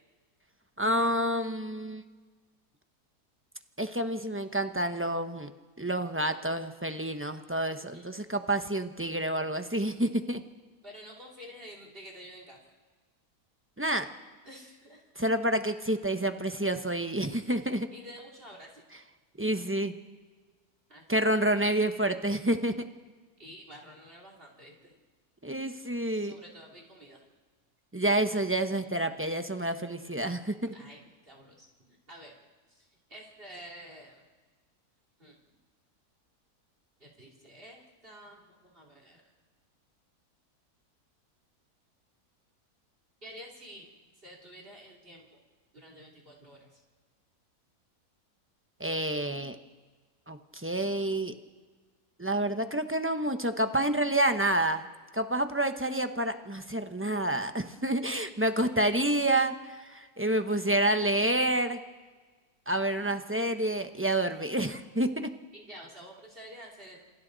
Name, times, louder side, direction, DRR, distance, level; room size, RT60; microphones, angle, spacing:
voice 1, 0.8-2.0 3.8-5.5 5.8-10.4 13.8-14.1 15.2-17.9 19.4-19.9 21.1-22.7 25.4-26.3 27.9-30.7 48.8-49.6 50.3-51.3 52.2-54.9 55.1-61.8 62.7-65.3, right 1 dB, 10° right, 7 dB, 0.7 m, -28 dB
voice 2, 10.8-12.6 14.4-15.2 17.9-18.8 20.9-21.3 23.4-25.0 26.0-27.2 30.7-32.3 32.7-34.2 35.2-35.4 37.0-39.2 43.2-43.9 44.2-45.4 45.7-46.8 65.5-67.0, equal, 35° right, 0 dB, 3.2 m, -49 dB
27.5 x 26.5 x 4.0 m, 1.4 s
omnidirectional pair, 1.7 m